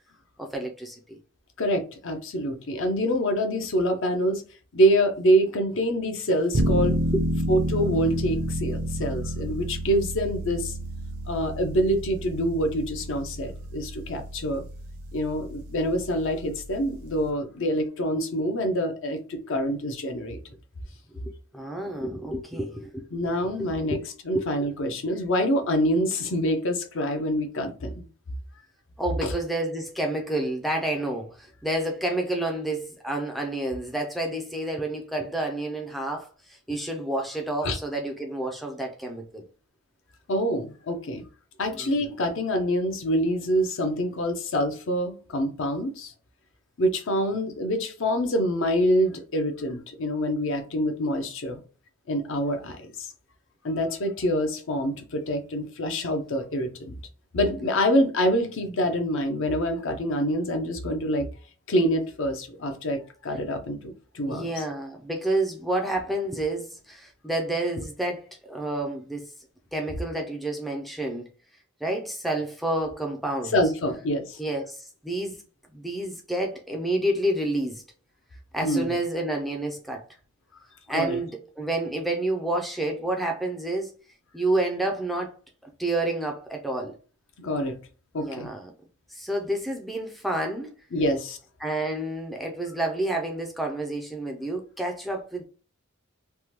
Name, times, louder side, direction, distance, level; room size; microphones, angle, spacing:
voice 1, 0.4-1.2 7.1-7.2 21.1-23.0 23.6-24.0 24.3-24.5 29.0-39.4 41.7-41.9 64.3-69.2 69.7-71.2 71.8-73.6 74.4-75.4 75.7-77.8 78.5-80.0 80.9-83.9 84.3-85.3 85.6-86.9 88.2-88.7 89.1-90.7 91.6-95.4, right 1 dB, ahead, 0.3 m, -29 dB
voice 2, 1.6-4.4 4.7-6.9 7.5-10.7 11.3-14.6 15.1-20.4 23.1-24.0 24.2-28.0 29.2-29.3 37.6-37.8 40.3-41.2 41.6-46.1 46.8-51.6 52.1-53.1 53.6-56.9 57.3-61.3 61.7-64.6 73.5-74.4 78.6-79.0 80.9-81.2 87.4-87.8 88.1-88.5 90.9-91.4, equal, 60° left, 0.6 m, -26 dB
sound 1, 6.5-17.3, equal, 85° right, 0.7 m, -30 dB
3.3 x 2.1 x 2.9 m
head